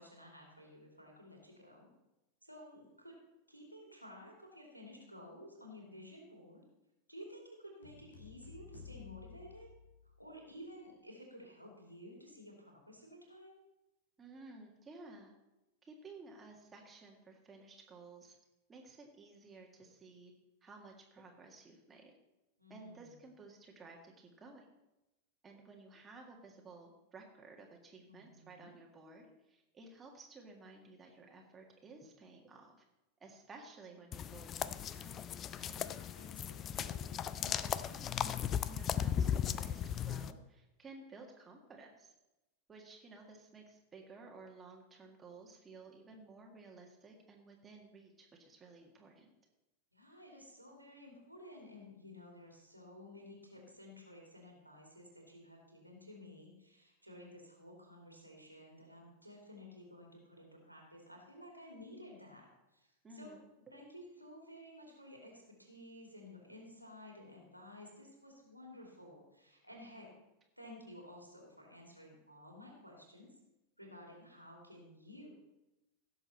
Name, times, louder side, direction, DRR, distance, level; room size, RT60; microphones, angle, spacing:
voice 1, 0.0-1.9 2.4-3.2 3.5-6.6 7.1-9.7 10.0-13.6 22.6-23.2 28.1-28.7 35.7-37.3 49.9-63.3 63.7-70.1 70.6-73.3 73.8-75.3, left 1 dB, 90° right, 0 dB, 2.7 m, -54 dB
sound 1, 7.8-10.4, left 5 dB, 70° left, 2.4 m, -54 dB
voice 2, 14.2-15.3 15.8-18.4 18.7-20.3 20.6-22.1 22.7-24.7 25.4-32.7 33.2-35.9 37.3-42.1 42.7-49.3 63.0-63.4, right 3 dB, 20° right, 0 dB, 1.8 m, -55 dB
sound 2, 34.1-40.3, left 9 dB, 30° left, 0.4 m, -37 dB
16.0 x 6.9 x 4.3 m, 0.97 s
figure-of-eight pair, 90°, 0 cm